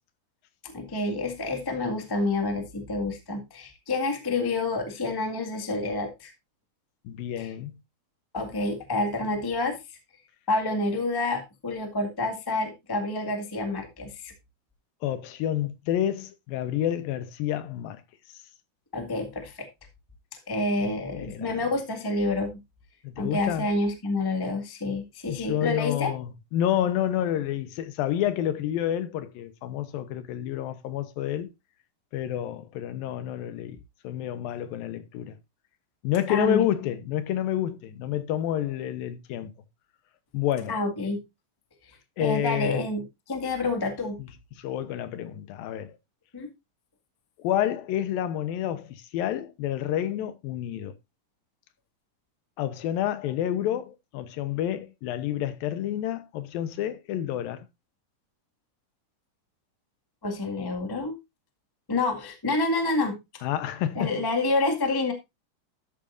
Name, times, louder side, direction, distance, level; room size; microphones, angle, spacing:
voice 1, 0.6-6.3 7.4-7.5 8.3-9.8 10.5-14.3 18.9-19.7 20.5-22.6 23.2-26.1 36.3-36.6 40.7-41.2 41.9-44.2 46.3-46.5 60.2-61.1 61.9-63.4 63.9-65.1, left 2 dB, 30° left, 0.4 m, -28 dB
voice 2, 7.1-7.7 15.0-18.0 20.8-21.6 23.0-23.7 25.3-31.5 32.1-33.8 34.0-35.4 36.0-39.5 40.3-40.8 42.2-42.8 44.2-44.3 44.6-45.9 47.4-50.9 52.6-57.7 63.4-64.1, left 11 dB, 80° left, 2.6 m, -29 dB
13.0 x 8.6 x 2.6 m
omnidirectional pair, 4.3 m